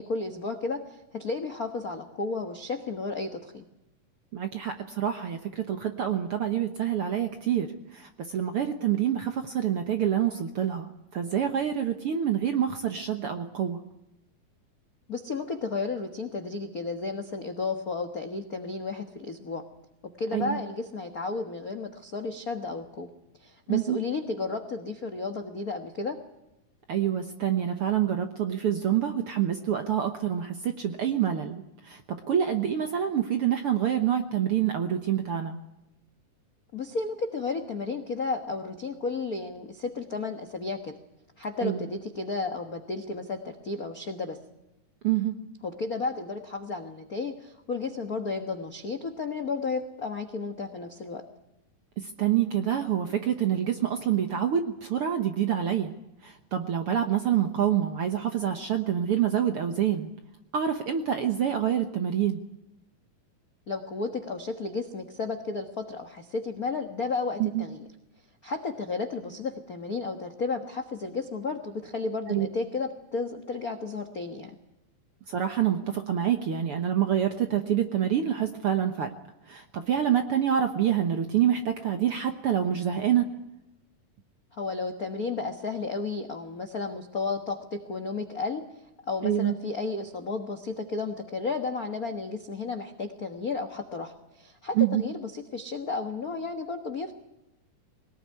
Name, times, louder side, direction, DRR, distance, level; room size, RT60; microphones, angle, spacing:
voice 1, 0.0-3.6 15.1-19.6 20.2-23.1 23.4-26.2 36.7-40.9 41.4-44.4 45.6-51.2 63.7-67.8 68.4-74.5 84.5-88.6 89.1-97.1, left 3 dB, 60° left, 5 dB, 0.9 m, -33 dB
voice 2, 4.3-13.8 20.3-20.6 23.7-24.0 26.9-32.0 32.3-35.6 41.6-41.9 45.0-45.4 52.0-55.9 56.2-60.1 60.5-62.4 67.4-67.7 72.3-72.5 75.3-79.1 79.5-83.3 89.2-89.5 94.7-95.0, right 10 dB, 60° right, 6 dB, 1.5 m, -27 dB
22.0 x 19.0 x 9.6 m, 0.91 s
omnidirectional pair, 3.8 m